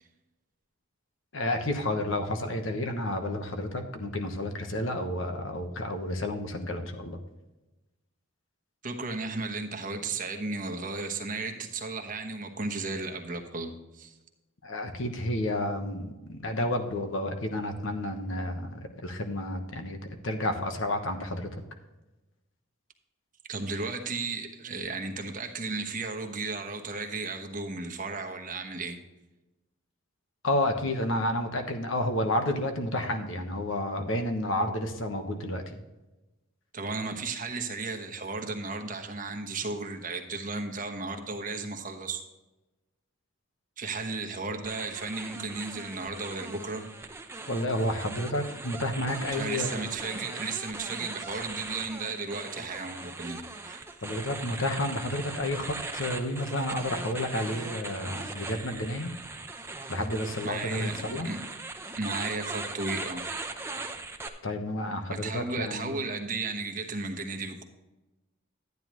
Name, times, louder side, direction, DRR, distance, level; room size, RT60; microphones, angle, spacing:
voice 1, 1.3-7.2 14.6-20.0 20.2-21.6 30.4-35.8 47.5-49.9 54.0-59.1 59.9-61.3 64.4-66.0, left 1 dB, 70° left, 5 dB, 1.2 m, -31 dB
voice 2, 8.8-14.1 23.5-29.0 36.7-42.2 43.8-46.9 49.3-53.8 60.4-61.4 61.9-63.3 65.1-67.6, right 3 dB, 40° right, 4 dB, 1.1 m, -34 dB
sound 1, 44.6-64.3, right 3 dB, 10° right, 0.6 m, -39 dB
12.0 x 9.6 x 3.1 m, 1.1 s
head